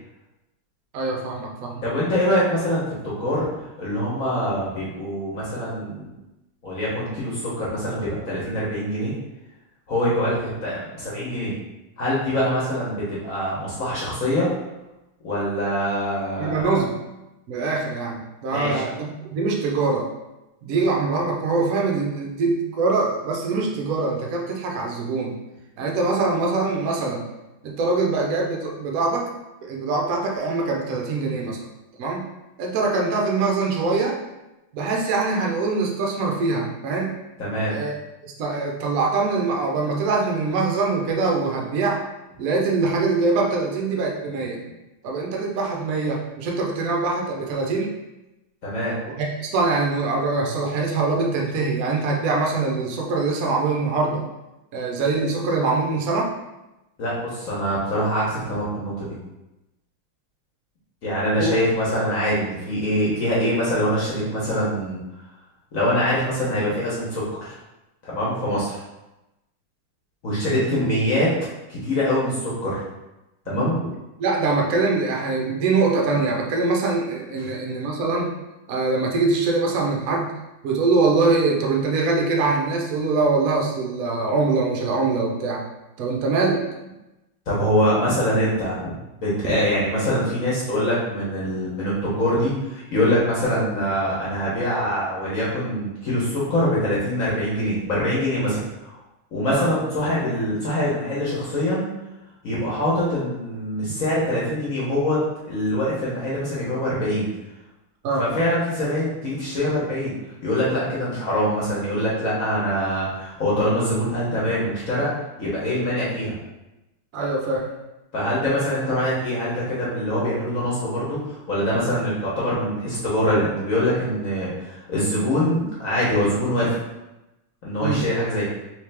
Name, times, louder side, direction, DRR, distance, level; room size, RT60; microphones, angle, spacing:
voice 1, 0.9-1.9 16.4-16.9 17.5-20.1 20.6-25.3 25.8-27.2 27.6-29.3 29.6-31.6 32.0-32.3 32.6-34.2 34.7-37.1 37.7-37.9 38.2-42.0 42.4-44.6 45.0-47.9 49.2-54.2 54.7-56.3 61.4-61.6 74.2-78.3 78.7-80.3 80.6-85.6 86.0-86.6 89.4-89.5 99.5-99.7 108.0-108.2 117.1-117.7 127.8-128.0, right 3 dB, 70° right, -1 dB, 0.8 m, -23 dB
voice 2, 1.8-3.5 3.8-6.1 6.6-9.1 9.9-11.5 12.0-14.5 15.2-16.7 18.5-18.8 37.4-37.7 48.6-48.9 57.0-59.2 61.0-65.0 65.7-67.6 68.0-68.8 70.2-71.3 71.7-72.8 73.5-73.8 87.5-88.9 89.2-98.9 99.3-101.9 102.4-105.2 105.5-107.3 108.2-110.1 110.4-115.1 115.4-116.4 118.1-126.8 127.6-128.5, equal, 55° left, -7 dB, 1.0 m, -24 dB
3.2 x 3.2 x 3.3 m, 0.97 s
omnidirectional pair, 2.3 m